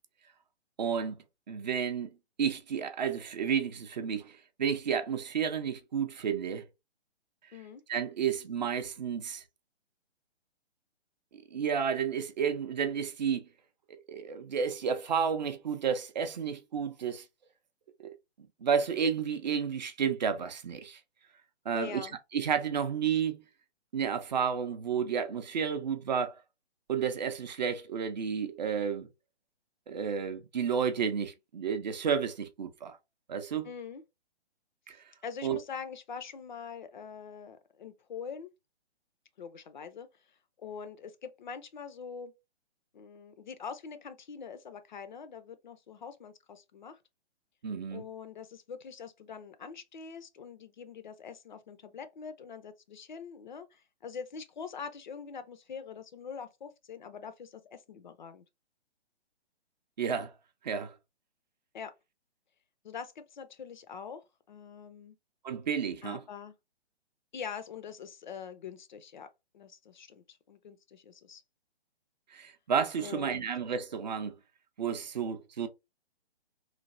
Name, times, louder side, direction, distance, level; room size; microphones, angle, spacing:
voice 1, 0.8-1.2 1.5-2.1 2.4-6.7 7.9-9.4 11.5-13.4 13.9-17.2 18.0-18.1 18.6-21.0 21.7-23.4 23.9-26.4 26.9-29.1 29.9-33.0 33.3-33.7 34.9-35.0 35.4-35.6 47.6-48.0 60.0-60.3 60.6-60.9 65.4-66.2 72.3-74.3 74.8-75.7, right 7 dB, 40° right, 0.4 m, -31 dB
voice 2, 21.7-22.2 33.6-34.0 35.2-38.5 39.4-40.1 40.6-42.3 42.9-47.0 47.9-58.4 61.7-61.9 62.8-65.2 66.0-66.5 67.3-69.3 69.5-71.4 73.0-73.4, left 6 dB, 45° left, 0.4 m, -44 dB
3.1 x 2.0 x 2.4 m
figure-of-eight pair, 135°, 33 cm